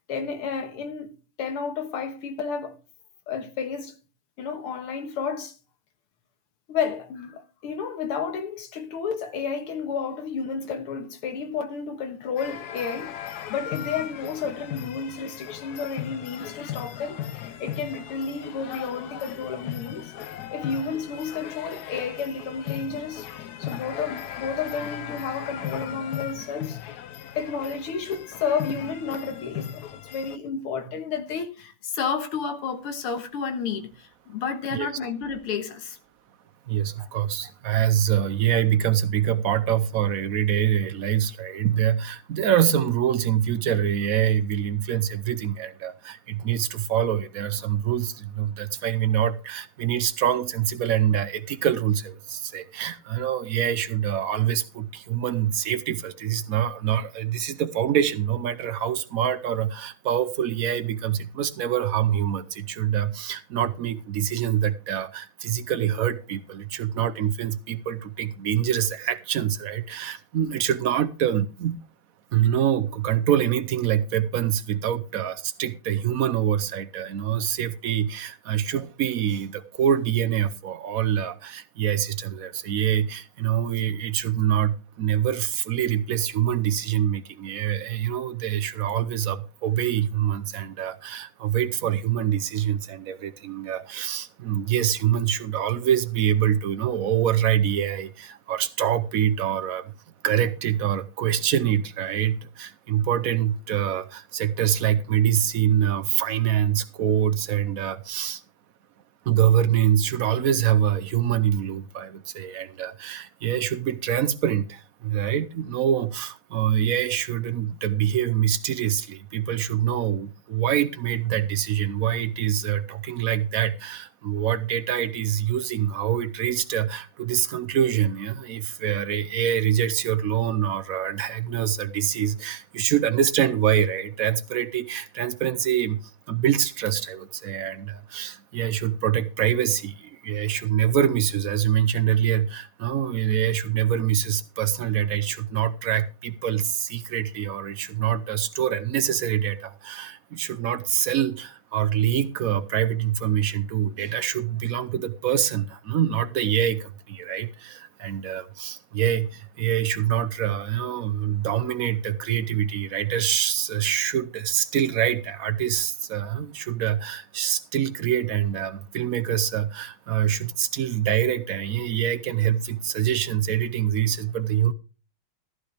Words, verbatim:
ten uh, in ten out of five people have uh, faced, you know, online frauds. Well, you know, without any strict rules, A I can go out of humans' control. It's very important to control A I, but if there are no certain rules, restrictions, or any means to stop them, it can literally go beyond the control of humans. If humans lose control, A I can become dangerous. So both of both of them need to have a control among themselves. Technology should serve human, not replace them. It's very important that they serve to a purpose, serve to a need, but they are not Yes. meant to replace us. Yes, of course. As uh, A I becomes a bigger part of our everyday lives, right? There, there are some rules in future. A I will influence everything, and uh, it needs to follow it. There are some rules. You know, that's why we not we need strong, sensible, and uh, ethical rules. I would say, you know, A I should uh, always put human safety first. This is not not uh, this is the foundation. No matter how smart or uh, powerful A I becomes, it must never harm humans. It should uh, not make decisions that uh, physically hurt people. It should not influence people to take dangerous actions, right? Mm, It should not. Um, you know control anything like weapons without uh, strict uh, human oversight. Uh, you know safety uh, should be the core D N A of all uh, A I systems. So yeah, you know it, it should not never fully replace human decision making. Yeah, you know they should always up, obey humans and uh, wait for human decisions and everything. Uh, mm, yes, humans should always be able to you know override A I or stop it or uh, correct it or question it, right? Important uh, sectors like medicine, uh, finance, courts, and uh, governance should always have a human in loop, I would say. And uh, AI should be transparent, right? No, uh, AI shouldn't behave mysteriously. People should know why it made that decision, why it is uh, talking like that, what data it is using, how it reached uh, to this conclusion. Yeah, if uh, AI rejects your loan or uh, diagnose a disease, you should understand why, right? Transparency transparency builds trust, I would say. And uh, yeah, should protect privacy. Yeah, should never misuse, as you mentioned earlier. No, A I should never misuse personal data. It should not track people secretly, or it should not uh, store unnecessary data. It should not sell or leak uh, private information too. Data should belong to the person, no, not the A I company, right? And uh, A I, A I should not uh, you know dominate the creativity. Writers uh, should still write. Artists uh, should uh, still create, and um, filmmakers uh, uh, should still direct. Uh, A I can help with suggestions, editing, research, but the human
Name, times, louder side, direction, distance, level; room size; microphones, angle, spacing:
voice 1, 0.0-2.8 3.3-4.0 4.4-5.5 6.7-13.2 13.5-20.1 20.5-23.3 23.6-26.8 27.3-36.0 37.0-37.1, left 6 dB, 90° left, 2.3 m, -31 dB
Muay Thai fighter's entrance, 12.4-30.4, left 10 dB, 70° left, 0.9 m, -37 dB
voice 2, 36.7-71.8 72.3-99.9 100.2-108.4 109.3-174.7, right 10 dB, 80° right, 0.7 m, -25 dB
14.5 x 11.0 x 3.4 m
omnidirectional pair, 2.4 m